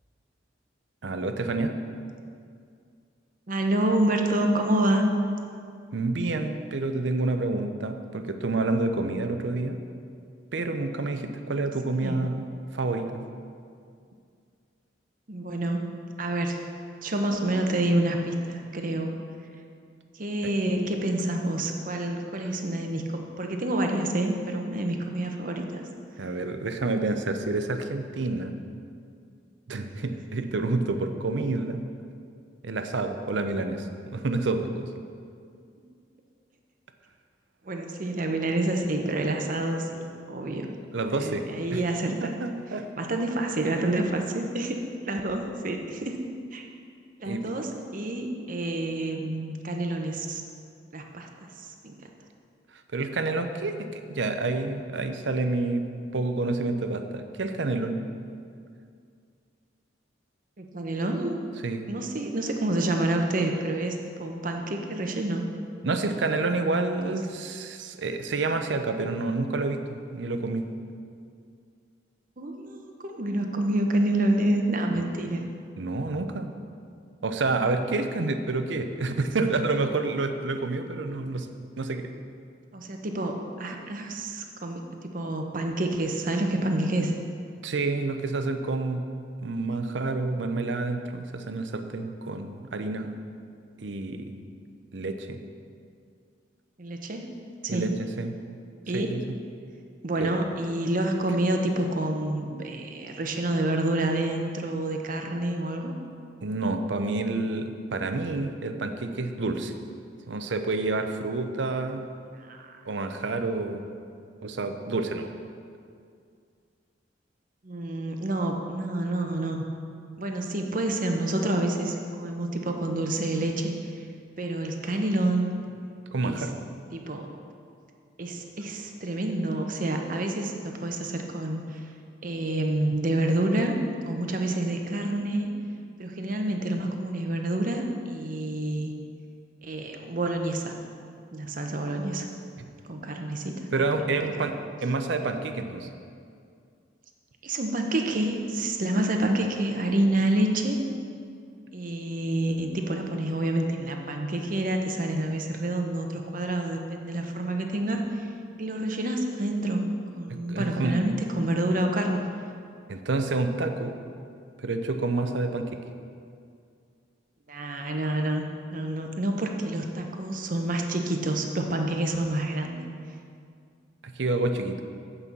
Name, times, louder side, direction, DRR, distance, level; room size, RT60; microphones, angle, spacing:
voice 1, 1.0-1.7 5.9-9.8 10.5-12.5 12.7-13.2 26.2-28.6 29.7-31.8 32.6-34.9 40.9-41.8 42.2-42.9 47.2-47.4 52.9-55.8 56.1-58.0 61.6-61.9 65.8-70.7 75.0-75.1 75.8-76.5 77.2-82.1 87.6-89.1 89.4-93.2 93.8-94.4 94.9-95.4 97.7-97.9 98.2-98.3 98.9-99.4 100.2-100.3 106.4-109.7 110.3-112.1 112.8-113.9 114.4-115.3 126.1-126.5 142.6-142.7 143.7-144.5 144.8-145.9 160.3-161.0 162.9-163.9 164.6-165.8 174.0-174.8, right 3 dB, 75° right, 7 dB, 0.7 m, -28 dB
voice 2, 3.5-5.1 12.0-12.3 15.3-15.9 16.2-16.6 17.0-19.2 20.1-25.8 37.6-40.0 40.3-40.7 41.1-42.3 43.0-44.8 45.0-46.2 46.5-46.7 47.2-50.4 50.9-52.0 60.6-61.5 61.9-65.4 67.0-67.2 72.4-75.5 82.7-87.1 96.8-97.3 97.6-97.9 98.9-99.1 100.0-105.9 112.3-112.8 117.6-119.7 120.2-124.0 124.4-125.5 126.2-126.5 126.9-127.3 128.2-131.9 132.2-133.7 134.0-135.5 136.0-138.9 139.6-140.7 141.3-142.3 142.8-143.7 144.0-144.5 147.4-150.8 151.7-158.3 158.6-162.2 167.5-172.8, right 1 dB, 45° right, 3 dB, 0.9 m, -28 dB
8.5 x 5.5 x 6.8 m, 2.3 s
head